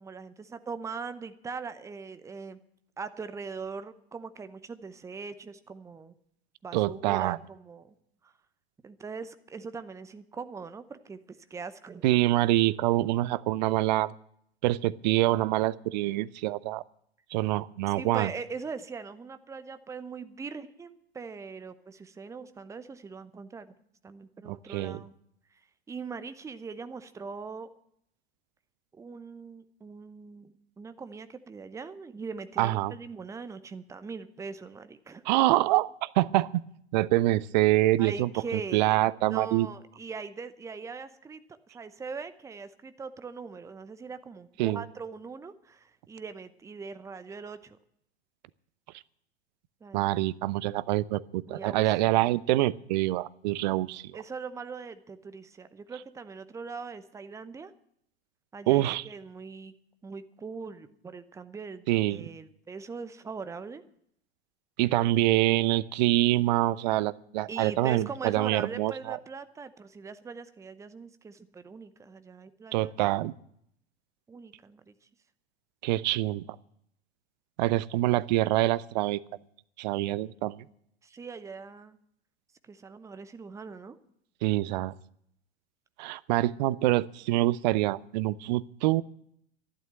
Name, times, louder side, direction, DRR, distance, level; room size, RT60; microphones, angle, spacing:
voice 1, 0.0-2.6 3.0-6.1 6.6-7.9 8.2-8.3 8.8-12.1 18.0-23.7 24.0-25.2 25.5-25.6 25.9-27.7 28.9-35.2 38.0-39.0 39.3-41.4 41.7-47.8 49.8-50.1 51.5-52.2 54.1-57.7 58.5-59.7 60.0-63.8 67.5-72.9 74.3-74.9 81.0-82.0 82.6-84.0, right 5 dB, 10° right, 12 dB, 0.8 m, -41 dB
voice 2, 6.7-7.4 12.0-14.1 14.6-16.8 17.3-18.3 24.4-25.0 32.6-32.9 35.3-36.6 36.9-39.7 44.6-44.8 49.9-54.2 58.7-59.0 61.9-62.2 64.8-69.2 72.7-73.3 75.8-76.4 77.6-79.2 79.8-80.6 84.4-84.9 86.0-89.0, right 16 dB, 45° right, 20 dB, 0.6 m, -25 dB
12.5 x 11.5 x 7.7 m, 0.71 s
figure-of-eight pair, 90°, 32 cm